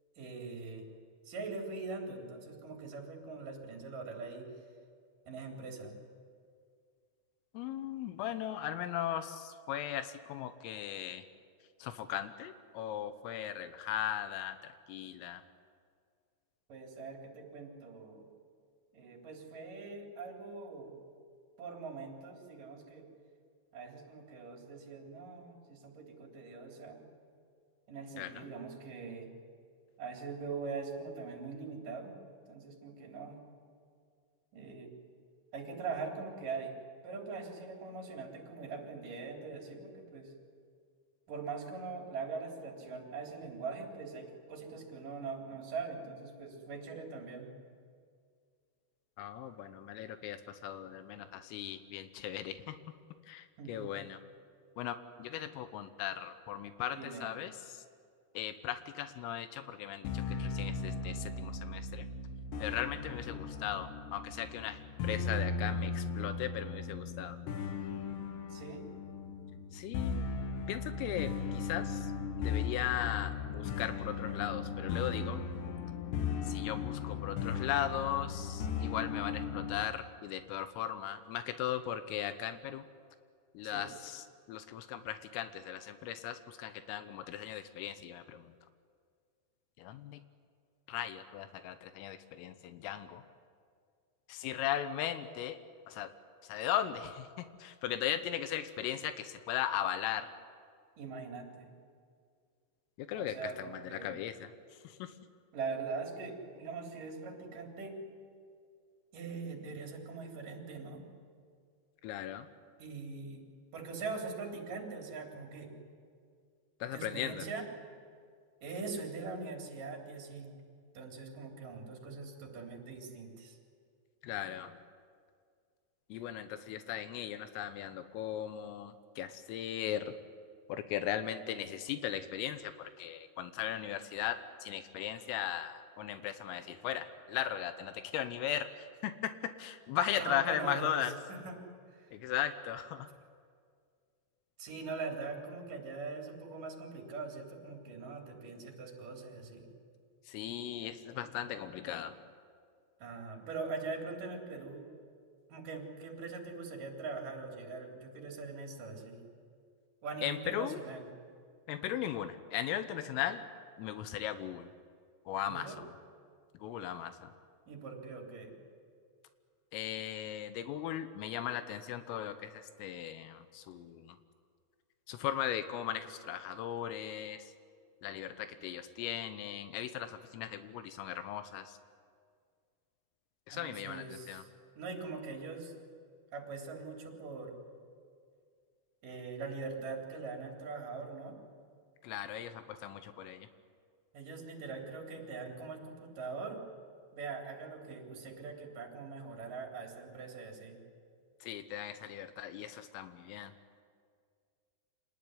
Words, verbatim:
Eh, sí, ahí le fui dando, entonces como que esa fue como la experiencia laboral ahí en esa empresa. Mm, bueno, al menos fue así como que sofocante o fue relajada, tranquila. Pues a ver qué te cuento. Eh, pues fue algo por momentos, digamos que a veces como que vos decías, no, si está un poquitico tediosa, en el sentido, Claro. digamos que a veces veo es como también muy limitado, entonces como que no, eh, hay que trabajar con lo que hay, pero pues eso sí era como emocionante como ir aprendiendo y así, porque pues por más que uno le haga la abstracción a ese lenguaje, pues hay cositas que uno no, no sabe, entonces pues fue chévere también. Oh, bueno, me alegro que hayas pasado al menos así, bien chévere. Qué bueno. Bueno, yo qué te puedo contar. Por mi parte, Dime. ¿sabes? Eh, prácticas no he hecho porque me han dicho que recién es este séptimo semestre. Pero realmente me hubiese gustado. Aunque sea que una empresa de acá me explote, pero me hubiese gustado. Sí, Sí, pienso que quizás debería buscar por otros lados, pero luego digo, si yo busco por otros lados, igual me van a explotar y de peor forma. Más que todo porque acá en Perú, sí. las, los que buscan practicantes de las empresas buscan que tengan como tres años de experiencia. Y yo me pregunto, ¿de dónde rayos voy a sacar tres años de experiencia en Django? Si realmente, o sea, o sea, ¿de dónde? Porque todavía tiene que ser experiencia que se pueda avalar. Imagínate. Yo creo O que acá sea, están mal de la porque cabeza. la verdad es que, digamos, si eres practicante, eh, debería ser como diferente, ¿no? Claro, Y porque, o sea, vos sos practicante, o sea, como que estás tu aprendiendo. experiencia, eso es de la universidad y así. Entonces, como que son dos cosas totalmente distintas. Claro. Y bueno, entonces yo estaba en ello, no estaba mirando cómo, qué hacer, porque realmente necesito la experiencia, porque cuando salga de la universidad, sin experiencia, una empresa me va a decir, fuera, lárgate, no te quiero ni ver, vaya a Como trabajar en conejos. McDonald's. Exacto. Sí, no, la verdad, como que allá es un poco más complicado, ¿cierto? Como que no, te piden ciertas cosas y así. Sí, es bastante complicado. Ah, pero allá de pronto en el Perú, como que, ¿qué empresa te gustaría trabajar o llegar? Yo quiero estar en esta, así. O a nivel En Perú, internacional. en Perú ninguna. A nivel internacional, me gustaría Google o ¿Cómo? Amazon. Google, Amazon. ¿Y por qué o qué? Eh, de Google me llama la atención todo lo que es este su, su forma de cómo maneja a sus trabajadores, la libertad que ellos tienen. He visto las oficinas de Google y son hermosas. Eso a mí me llama Así la atención. es. No, y como que ellos apuestan mucho por eh, la libertad que le dan al trabajador, ¿no? Claro, ellos apuestan mucho por ello. Ellos literal creo que te dan como el computador. Vea, haga lo que usted crea que va como mejorar a, a esta empresa y así. Sí, te dan esa libertad y eso está muy bien.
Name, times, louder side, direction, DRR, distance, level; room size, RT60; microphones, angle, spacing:
voice 1, 0.2-0.9 1.3-4.5 5.3-5.9 16.7-18.3 18.9-20.9 21.6-23.1 23.7-27.0 27.9-29.3 30.0-32.2 32.5-33.4 34.5-34.9 35.5-36.7 37.0-40.3 41.3-47.5 53.6-53.9 56.9-57.3 68.5-68.8 83.6-83.9 101.0-101.7 103.2-104.2 105.5-108.0 109.1-111.1 112.8-113.4 113.7-115.7 116.9-117.6 118.6-120.6 120.9-123.6 140.2-141.5 141.9-142.1 144.6-149.7 153.0-154.8 155.5-159.2 160.0-161.1 165.4-165.8 167.7-168.5 183.5-184.5 184.8-185.7 186.3-187.6 189.0-191.4 194.1-196.6 197.1-200.8, right 4 dB, 45° right, 1 dB, 4.8 m, -42 dB
voice 2, 7.6-11.2 11.8-15.4 28.2-28.5 49.2-52.8 53.3-54.2 54.8-57.8 58.4-62.1 62.6-67.4 69.7-70.3 70.7-72.1 72.4-75.4 76.4-82.8 83.6-88.5 89.8-90.2 90.9-93.2 94.3-95.6 95.9-96.1 96.4-100.3 103.0-104.5 104.9-105.1 112.0-112.5 116.8-117.5 124.2-124.8 126.1-130.1 130.7-139.1 139.6-141.1 142.1-143.1 150.3-152.2 160.2-160.8 161.7-163.5 163.8-164.7 165.3-165.9 166.6-167.3 169.7-174.2 175.1-177.5 178.0-181.8 183.5-184.4 192.0-193.5 201.4-203.5, left 11 dB, 85° left, 10 dB, 3.7 m, -38 dB
sound 1, 60.0-79.8, left 5 dB, 70° left, 3.1 m, -37 dB
27.0 x 19.5 x 9.7 m, 2.1 s
omnidirectional pair, 5.8 m